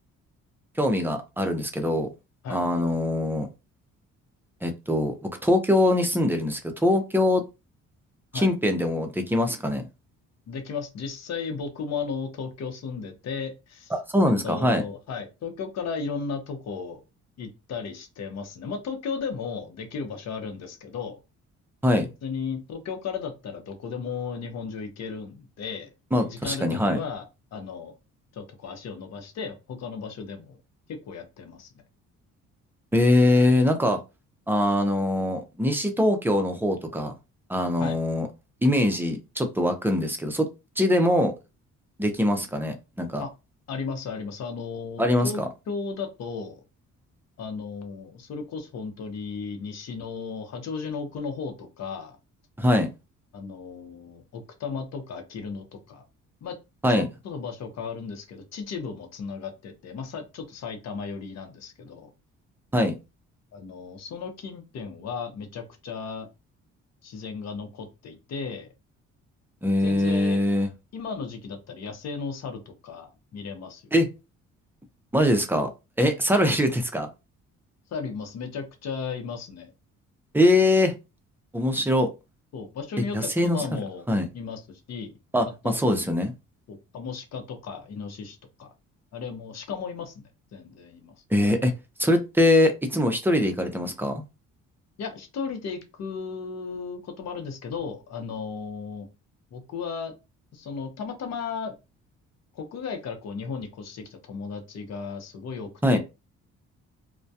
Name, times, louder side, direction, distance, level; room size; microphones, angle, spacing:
voice 1, 0.8-2.1 2.5-3.5 4.6-7.4 8.3-9.8 13.9-14.8 21.8-22.1 26.1-27.0 32.9-34.0 34.5-37.1 37.5-38.3 38.6-40.5 40.8-41.3 42.0-43.2 45.0-45.5 52.6-52.9 56.8-57.1 62.7-63.0 69.6-70.7 73.9-74.1 75.1-75.7 76.0-77.1 80.3-80.9 81.5-82.1 83.1-83.6 84.1-84.3 85.3-86.3 91.3-91.7 92.0-94.2 105.8-106.0, left 1 dB, 5° right, 0.5 m, -22 dB
voice 2, 10.5-13.9 14.4-17.0 17.4-21.2 22.2-25.9 26.2-27.2 27.5-28.0 28.3-30.6 30.9-31.7 37.8-38.0 43.2-43.3 43.7-45.4 45.7-46.6 47.4-52.2 53.3-56.0 56.4-56.6 56.9-62.1 63.5-66.3 67.0-68.7 69.8-70.4 70.9-73.8 77.9-79.7 82.5-84.0 84.3-85.1 85.6-85.8 86.7-88.7 89.1-91.1 95.0-99.1 99.5-100.1 100.5-101.7 102.5-106.0, left 5 dB, 60° left, 0.8 m, -35 dB
2.2 x 2.1 x 2.6 m
cardioid pair, 90°, 30 cm